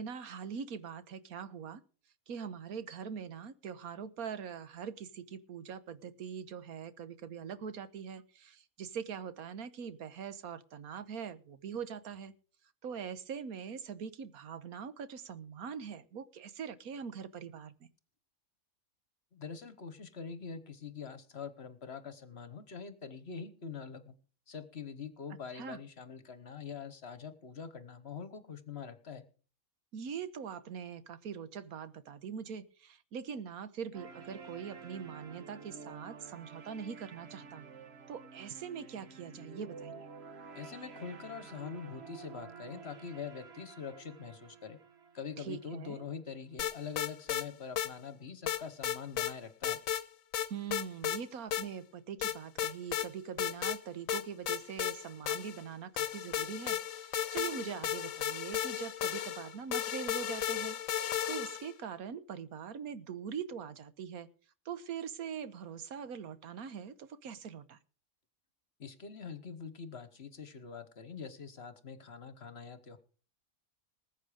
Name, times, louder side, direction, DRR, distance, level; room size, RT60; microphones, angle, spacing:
voice 1, 0.0-1.8 2.3-12.3 12.8-17.9 25.5-25.8 29.9-37.7 38.1-40.0 45.4-46.1 50.5-60.8 61.3-64.3 64.6-67.8, right 7 dB, 85° right, 13 dB, 1.5 m, -42 dB
voice 2, 19.3-24.1 24.5-29.2 40.5-44.8 45.1-49.8 68.8-73.0, left 6 dB, 50° left, 12 dB, 1.4 m, -44 dB
sound 1, 33.9-46.0, right 5 dB, 50° right, 1.4 m, -50 dB
Lead Synth A, 46.6-47.4 47.8-47.9 48.5-49.3 49.6-50.0 50.3-51.2 51.5-51.6 52.2-53.1 53.4-53.8 54.1-55.6 56.0-61.7, left 10 dB, 75° left, 1.2 m, -34 dB
19.5 x 8.3 x 5.0 m, 0.39 s
omnidirectional pair, 1.5 m